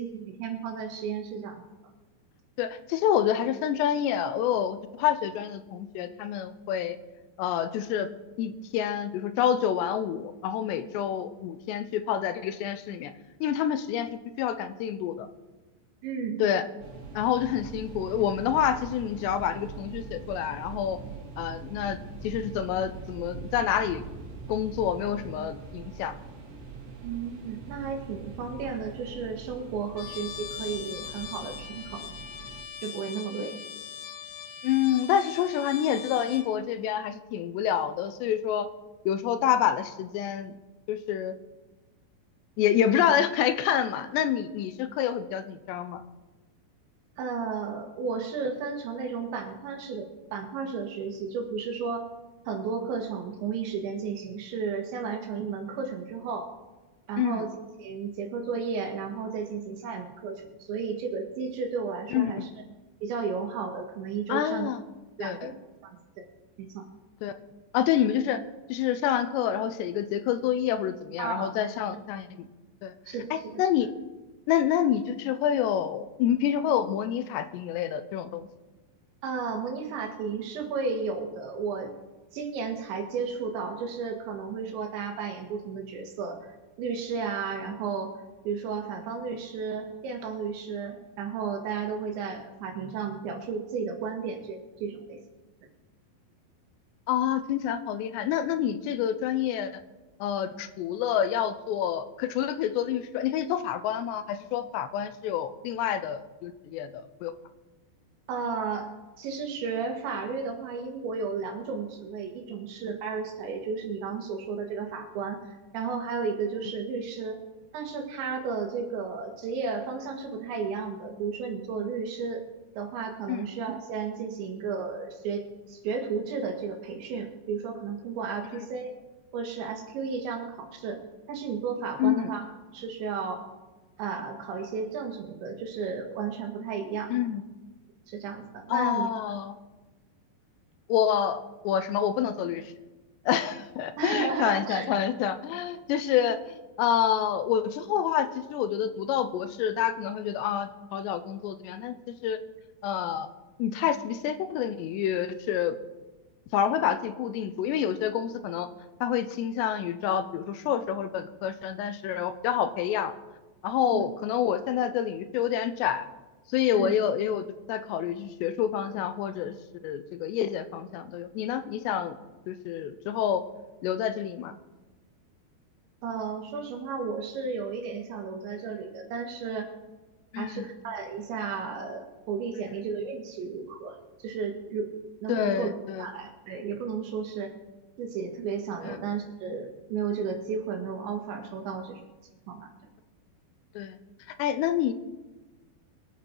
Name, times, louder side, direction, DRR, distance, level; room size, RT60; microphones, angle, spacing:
voice 1, 0.0-1.6 16.0-16.4 27.0-32.1 32.8-33.6 47.2-52.1 52.5-56.5 57.1-57.5 57.8-62.5 63.0-64.7 65.2-65.6 65.8-65.9 66.2-66.3 66.6-66.9 71.2-71.5 73.1-73.2 73.5-73.6 79.2-81.9 82.3-86.5 86.8-88.1 88.5-95.2 108.3-108.9 109.2-117.4 117.7-122.4 122.8-128.9 129.3-131.0 131.3-132.4 132.7-133.4 134.0-137.1 138.1-139.1 144.0-144.9 163.9-164.1 166.8-166.9 176.0-179.7 180.4-184.9 185.2-185.7 186.0-187.5 188.0-192.0 192.5-192.7, right 5 dB, 85° right, 3 dB, 4.1 m, -33 dB
voice 2, 2.6-7.0 7.4-8.1 8.4-13.1 13.4-15.3 16.4-16.6 17.2-21.0 21.4-24.0 24.5-26.1 34.6-38.7 39.1-40.5 40.9-41.3 42.6-46.0 57.2-57.4 62.1-62.4 64.3-64.8 65.2-65.5 67.2-67.3 67.7-68.4 68.7-72.5 72.8-73.9 74.5-78.5 97.1-99.8 100.2-107.3 123.3-123.5 128.5-128.7 132.0-132.3 137.1-137.4 138.7-139.5 140.9-142.7 143.3-151.9 152.2-152.4 152.8-153.3 153.6-155.8 156.5-158.7 159.0-163.1 163.6-166.1 166.5-169.5 169.8-172.2 172.5-173.5 173.8-174.5 180.3-180.7 185.3-186.1 188.8-189.0 193.8-194.0 194.4-194.9, left 10 dB, 85° left, 11 dB, 2.8 m, -28 dB
sound 1, 16.8-32.6, right 5 dB, 50° right, 2.2 m, -42 dB
Trumpet, 30.0-36.5, left 8 dB, 60° left, 2.6 m, -41 dB
22.0 x 8.5 x 4.5 m, 1.1 s
omnidirectional pair, 5.1 m